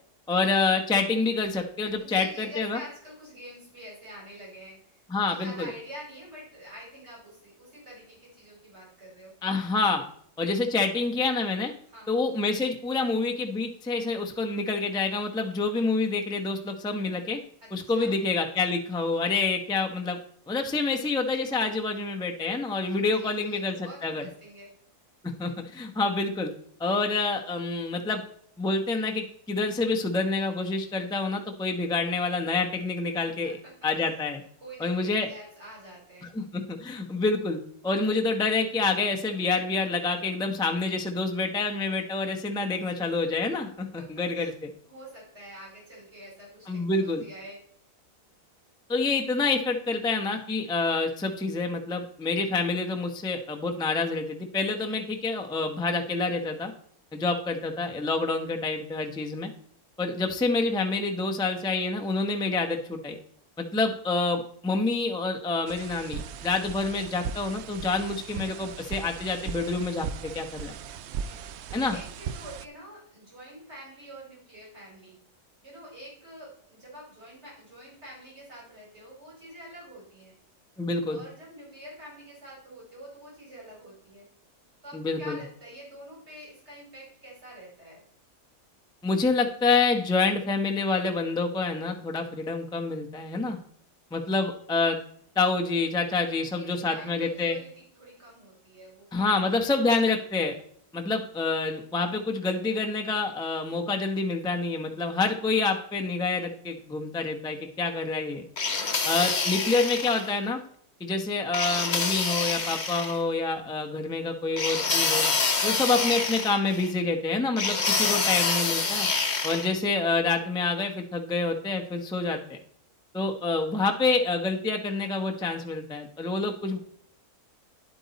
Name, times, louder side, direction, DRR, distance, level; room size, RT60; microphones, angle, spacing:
voice 1, 0.3-2.8 5.1-5.7 9.4-10.0 10.4-11.7 12.1-17.4 17.7-20.2 20.5-24.2 25.2-26.5 26.8-28.2 28.6-34.4 34.8-35.3 36.3-44.7 46.7-47.2 48.9-56.7 57.1-59.5 60.0-63.1 63.6-70.7 71.7-72.0 80.8-81.2 84.9-85.4 89.0-93.6 94.1-95.0 95.4-97.6 99.1-100.6 100.9-108.4 109.0-110.6 111.0-115.2 115.6-119.1 119.4-122.6 123.1-126.8, left 3 dB, 5° left, 3 dB, 0.6 m, -27 dB
voice 2, 2.0-9.4 11.9-12.2 17.6-18.2 22.8-24.7 33.4-33.9 34.6-36.4 44.0-44.6 44.8-47.6 71.0-75.2 75.6-80.4 81.1-84.3 84.8-88.0 96.4-99.3 99.6-99.8 108.6-109.1, equal, 40° right, -4 dB, 4.8 m, -46 dB
sound 1, 65.7-72.7, right 7 dB, 75° right, 0.6 m, -38 dB
sound 2, 108.6-110.3 111.5-113.2 114.6-116.9 117.6-119.7, left 4 dB, 35° left, 1.0 m, -26 dB
9.9 x 8.1 x 4.1 m, 0.63 s
omnidirectional pair, 1.7 m